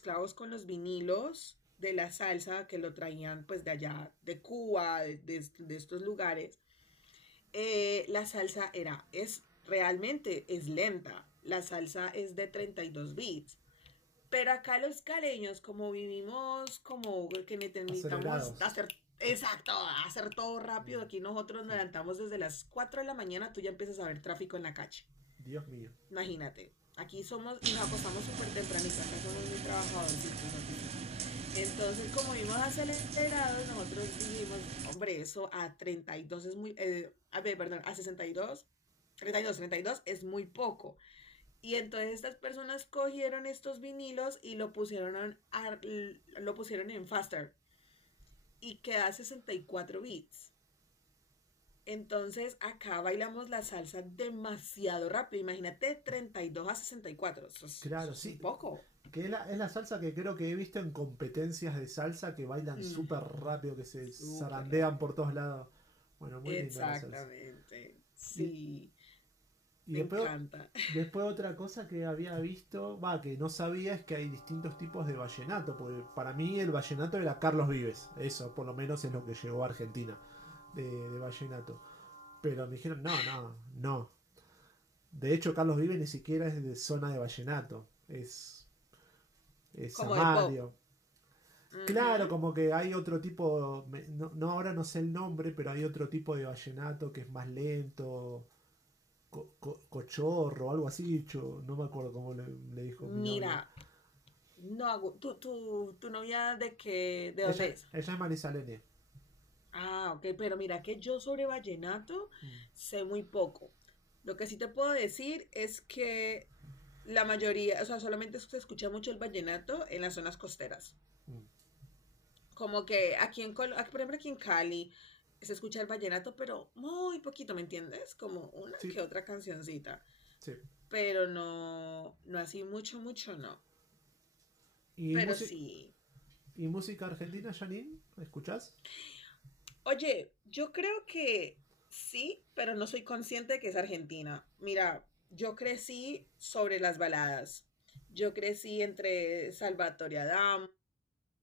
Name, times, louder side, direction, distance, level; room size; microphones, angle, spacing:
voice 1, 0.0-1.5 1.8-6.5 7.1-9.4 9.7-13.4 14.3-25.0 26.1-26.7 27.0-38.6 39.2-41.4 41.6-47.5 48.6-50.3 51.9-58.8 62.8-63.5 64.2-64.8 66.5-67.9 68.2-69.1 69.9-71.1 83.1-83.4 89.9-90.5 91.7-92.3 103.0-103.7 104.6-107.7 109.7-113.6 114.2-116.4 117.0-120.9 122.6-130.0 130.9-133.6 135.1-135.9 137.4-137.5 138.8-139.3 139.9-141.5 141.9-145.0 145.3-147.6 148.1-150.7, left 4 dB, 30° left, 0.7 m, -38 dB
voice 2, 17.9-18.8 20.8-21.0 21.7-21.8 25.4-25.9 27.9-28.1 57.8-58.5 59.1-65.7 66.2-67.2 68.3-68.5 69.9-70.4 70.9-82.1 82.4-84.1 85.1-87.8 88.1-88.6 89.7-90.7 91.9-98.4 99.3-103.9 107.4-108.8 112.4-112.6 116.6-116.8 119.5-119.6 121.3-121.4 128.8-129.0 130.4-130.6 135.0-135.5 136.6-138.7, right 1 dB, 20° right, 1.2 m, -37 dB
sound 1, 27.6-35.0, right 6 dB, 35° right, 0.5 m, -40 dB
sound 2, 74.0-82.8, equal, 50° left, 1.8 m, -54 dB
12.0 x 4.4 x 2.8 m
head